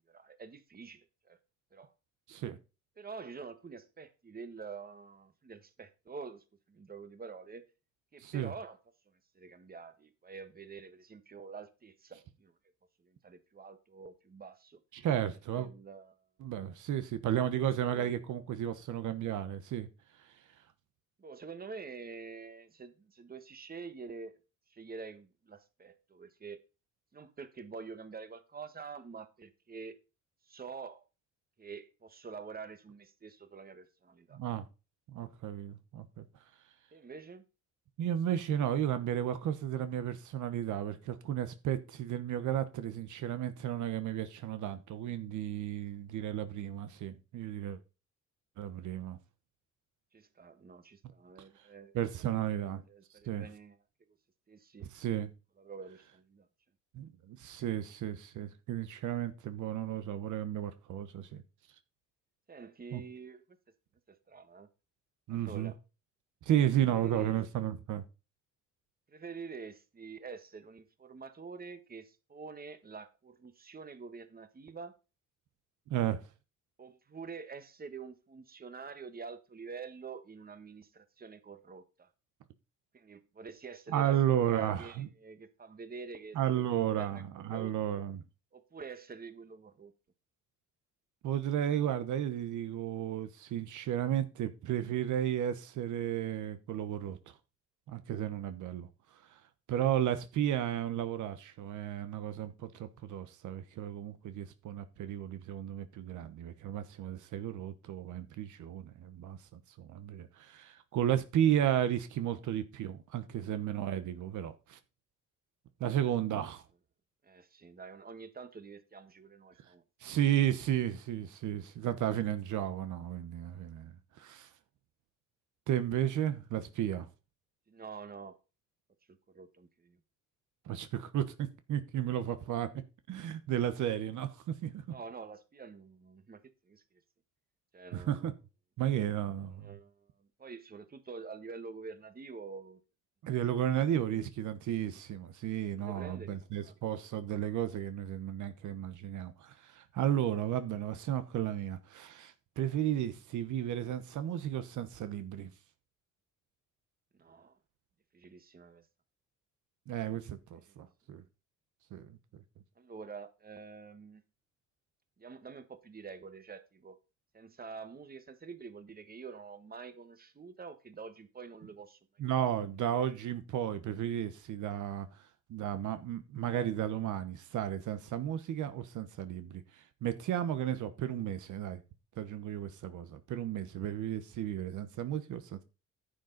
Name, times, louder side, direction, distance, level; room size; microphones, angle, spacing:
voice 1, 0.1-1.4 1.7-1.9 3.0-7.6 8.1-8.8 9.3-12.5 13.0-14.8 15.5-16.2 17.6-18.1 21.2-24.4 24.7-26.6 27.1-30.0 30.5-31.1 31.6-34.4 36.9-37.4 50.1-51.9 52.6-53.8 54.1-54.2 54.5-54.9 55.6-56.5 62.5-63.4 64.1-64.7 65.3-65.8 66.5-67.4 69.1-75.0 76.8-82.1 82.9-84.2 84.5-86.4 86.9-88.0 88.5-89.9 117.2-119.8 127.7-128.4 129.1-130.0 134.9-136.4 136.6-136.8 137.7-138.3 139.4-142.8 143.5-143.7 145.7-146.7 157.2-157.6 158.1-158.9 160.7-160.8 162.8-164.2 165.2-167.0 167.3-172.0 172.9-173.0, right 5 dB, 30° right, 1.3 m, -47 dB
voice 2, 8.2-8.5 14.9-15.7 16.4-19.9 34.3-34.6 35.1-36.3 38.0-47.8 48.6-49.2 51.9-52.8 53.2-53.5 54.9-55.3 56.9-61.4 62.9-63.0 65.3-65.7 66.4-68.0 75.9-76.2 83.9-85.1 86.3-88.2 91.2-97.2 97.9-98.9 99.7-114.8 115.8-116.6 120.0-124.5 125.7-127.1 130.7-132.7 133.1-134.8 137.9-138.3 138.8-139.7 143.2-155.5 159.9-161.2 161.9-162.4 172.2-175.1 175.5-181.8 182.2-185.6, right 11 dB, 75° right, 1.0 m, -33 dB
10.0 x 8.0 x 4.0 m
cardioid pair, 90°, 30 cm